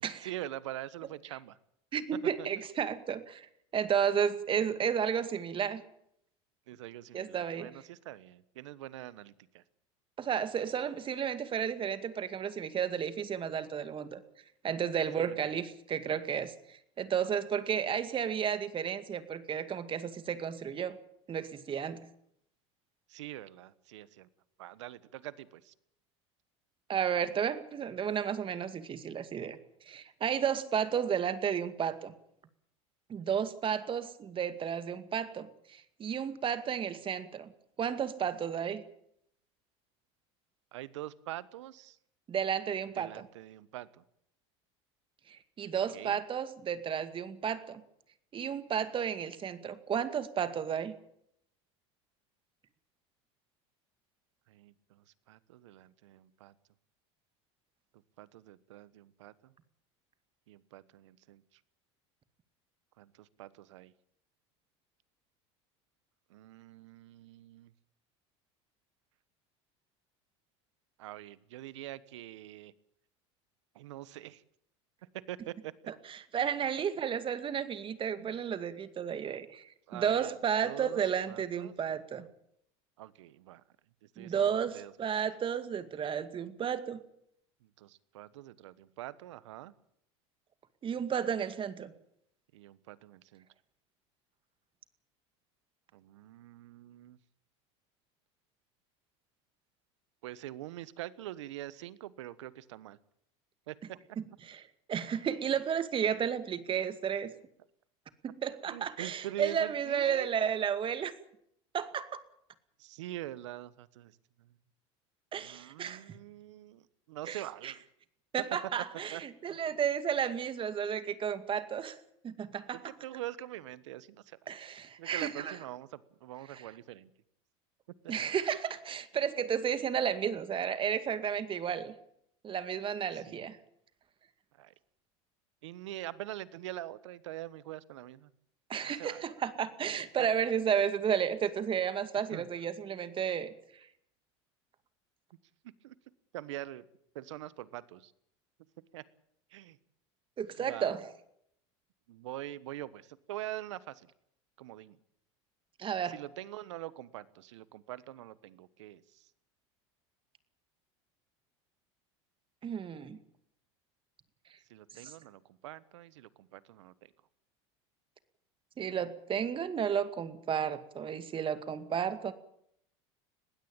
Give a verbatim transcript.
Sí, ¿verdad? Para eso le fue chamba. Exacto. Entonces, es, es algo similar. Es algo Ya estaba similar. ahí. Bueno, sí está bien. Tienes buena analítica. O sea, se- solo simplemente fuera diferente, por ejemplo, si me dijeras del edificio más alto del mundo, antes del Burj Sí. Khalifa, que creo que es. Entonces, porque ahí sí había diferencia, porque como que eso sí se construyó, no existía antes. Sí, ¿verdad? Sí, es cierto. Va, dale, te toca a ti, pues. A ver, te voy a empezar de una más o menos difícil así de. Hay dos patos delante de un pato, dos patos detrás de un pato y un pato en el centro. ¿Cuántos patos hay Hay dos patos delante de un pato? delante de un pato. Y dos Ok. patos detrás de un pato y un pato en el centro. ¿Cuántos patos hay? Hay dos patos delante de un pato. Dos patos detrás de un pato y un pato en el centro. ¿Cuántos patos hay? Mm, a ver, yo diría que... No sé. Pero analízalo, o sea, es una filita que ponen los deditos ahí de A dos ver, patos dos delante de un patos. pato, Ok, va. Estoy usando dos los dedos para eso. patos detrás de un pato Dos patos detrás de un pato, ajá. y un pato en el centro. Y un pato en el centro. Mm, pues según mis cálculos diría cinco, pero creo que está mal. Y lo peor es que yo te la apliqué estrés. Es Espere, la ¿por misma de qué? la del abuelo. Sí, ¿verdad? Dos patos este- Mm, no se vale. Te le- te dice la misma, solo que con patos. Es que tú juegas con mi mente, así no se vale. Creo que la próxima vamos a, vamos a jugar diferente. Pero es que te estoy diciendo la misma, o sea, era, era exactamente igual. La misma Sí. analogía. Ay. Y ni apenas le entendía la otra y todavía me juegas con la misma. No se vale. Para ver si sabes, te, salía- te, te sería más fácil. O sea, yo simplemente. Cambiar personas por patos. Exacto. Va, voy, voy yo pues. Te voy a dar una fácil, comodín. A ver. Si lo tengo, no lo comparto. Si lo comparto, no lo tengo. ¿Qué es? Hmm. Si lo tengo, no lo comparto. Y si lo comparto, no lo tengo. Si lo tengo, no lo comparto. Y si lo comparto.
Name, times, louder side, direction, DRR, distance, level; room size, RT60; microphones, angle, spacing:
voice 1, 0.2-1.6 6.7-9.6 15.2-15.5 23.1-24.3 24.6-25.7 40.7-42.0 42.9-44.0 45.9-46.2 54.5-56.5 58.2-59.5 60.5-61.4 63.0-63.9 66.3-67.7 71.0-72.7 73.7-74.4 75.1-75.7 78.2-78.3 79.9-80.4 80.6-81.0 81.3-81.7 82.2-82.3 83.0-83.6 84.2-85.1 87.8-89.7 92.5-93.4 95.9-97.2 100.2-103.0 103.7-104.0 108.7-110.3 112.8-114.1 115.4-117.8 119.1-119.2 119.5-119.6 122.7-124.5 125.0-127.1 133.3-133.5 134.6-134.7 135.6-138.3 139.0-139.2 140.2-140.3 142.3-142.5 145.8-145.9 146.3-146.8 147.1-148.1 148.9-149.0 149.5-149.8 150.6-151.0 152.1-154.1 154.6-155.0 156.1-159.0 164.7-166.9, right 15 dB, 85° right, 18 dB, 1.2 m, -44 dB
voice 2, 1.9-3.5 3.7-5.8 7.1-7.7 10.2-14.2 14.6-21.0 21.3-22.0 26.9-29.6 29.9-32.1 33.1-37.5 37.8-38.8 42.3-43.3 45.3-47.8 48.3-50.9 75.9-82.3 84.2-87.0 90.8-91.9 104.4-104.6 104.9-107.3 108.2-111.1 111.7-112.2 115.3-116.0 117.3-117.7 118.3-122.0 122.2-122.9 124.5-125.6 126.5-126.7 128.1-131.9 132.4-133.6 138.7-143.5 150.4-151.1 155.8-156.2 162.6-163.2 165.0-165.1 168.8-172.3, right 8 dB, 35° right, 12 dB, 2.2 m, -32 dB
21.0 x 16.5 x 8.9 m, 0.72 s
hypercardioid pair, 95°, 15 cm